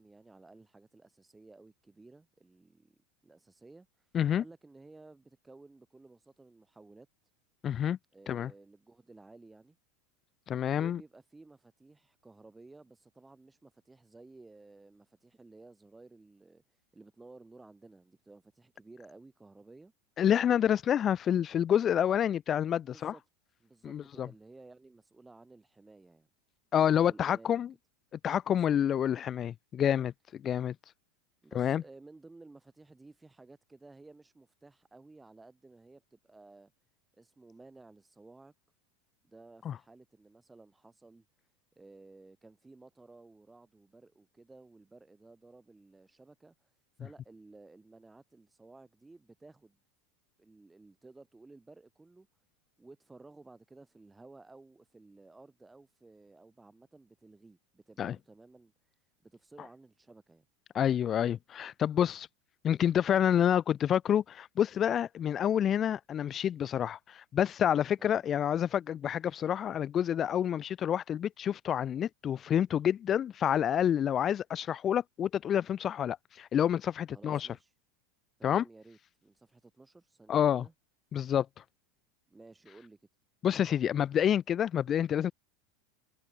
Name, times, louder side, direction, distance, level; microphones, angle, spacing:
voice 1, 0.0-7.1 8.1-9.8 10.7-19.9 22.8-23.2 23.6-26.3 27.0-27.6 28.5-29.1 31.4-36.7 37.2-38.5 39.2-41.3 41.8-49.8 50.4-52.3 52.8-60.5 68.0-68.3 77.1-77.7 78.4-80.7 82.3-83.1, right 3 dB, 10° right, 3.9 m, -55 dB
voice 2, 7.6-8.0 8.3-8.5 10.5-11.0 20.2-23.1 23.8-24.3 26.7-27.7 28.2-30.7 31.5-31.8 39.6-39.7 58.0-58.1 60.7-62.3 62.6-77.5 78.4-78.6 80.3-80.7 81.1-81.5 83.4-85.3, left 9 dB, 35° left, 1.1 m, -28 dB
hypercardioid pair, 95°, 0 cm